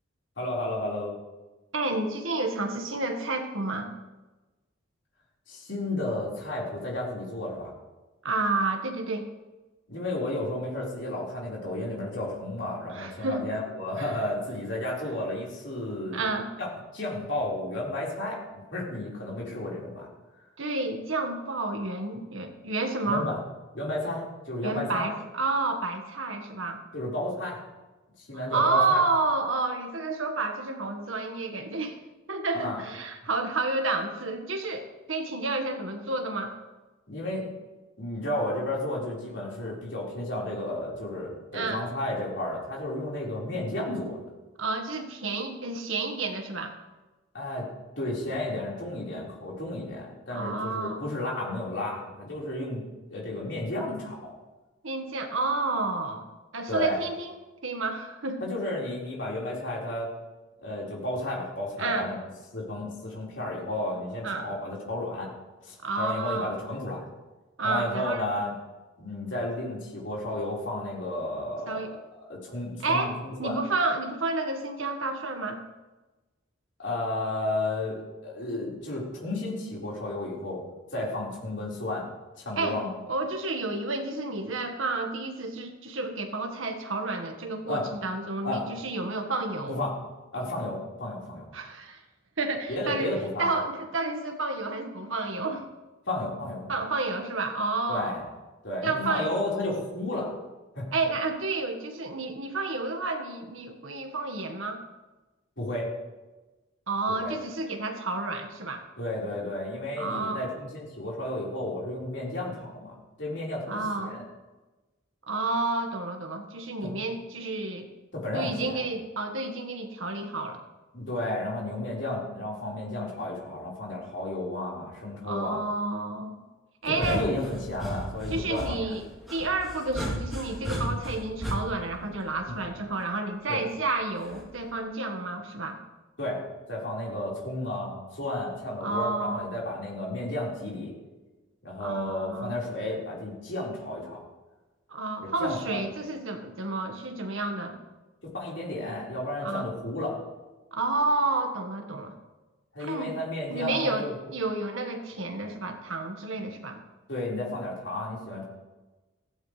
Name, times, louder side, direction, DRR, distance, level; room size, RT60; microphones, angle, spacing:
voice 1, 0.4-1.2 5.5-7.7 9.9-16.2 16.6-16.7 16.9-20.1 23.0-23.4 23.7-25.0 26.9-27.6 28.2-29.0 32.5-32.8 37.1-37.4 38.0-44.2 47.3-47.7 48.0-52.8 53.1-54.3 56.7-57.0 58.4-60.1 60.6-62.2 62.5-65.3 65.6-67.0 67.6-68.5 69.0-71.8 72.2-73.5 76.8-80.6 80.9-82.1 82.4-82.9 87.7-87.8 88.4-88.6 89.7-89.9 90.3-91.5 92.7-93.5 96.1-96.7 97.9-98.2 98.6-100.3 100.7-100.9 105.6-105.9 107.2-107.3 109.0-114.2 116.8-116.9 118.1-118.8 120.9-125.6 126.8-128.9 132.5-132.6 133.5-133.6 136.2-136.4 136.7-140.9 141.6-144.2 145.2-145.8 148.3-150.1 152.7-154.1 157.1-158.4, left 1 dB, 60° left, -5 dB, 4.7 m, -32 dB
voice 2, 1.7-3.9 8.2-9.3 12.9-13.5 14.0-14.1 16.1-16.5 20.6-23.3 24.6-26.8 28.5-32.0 32.3-36.5 41.5-41.9 44.6-46.7 50.3-51.0 54.8-56.3 56.5-58.4 61.8-62.1 64.2-64.4 65.8-66.6 67.6-68.2 71.6-72.0 72.8-75.6 82.6-89.8 91.5-92.0 92.4-93.1 93.4-95.7 96.7-98.1 98.8-99.3 100.9-104.8 106.9-108.8 110.0-110.5 113.7-114.2 115.3-117.9 118.3-120.6 125.2-126.4 126.8-127.3 128.3-135.8 138.8-139.4 141.8-142.6 144.9-147.8 149.4-149.7 150.7-152.1 152.9-153.1 153.5-156.8, right 3 dB, 80° right, 4 dB, 1.7 m, -30 dB
sound 1, 126.8-132.9 134.3-134.7, equal, ahead, 3.1 m, -35 dB
15.5 x 15.5 x 3.3 m, 1.2 s
head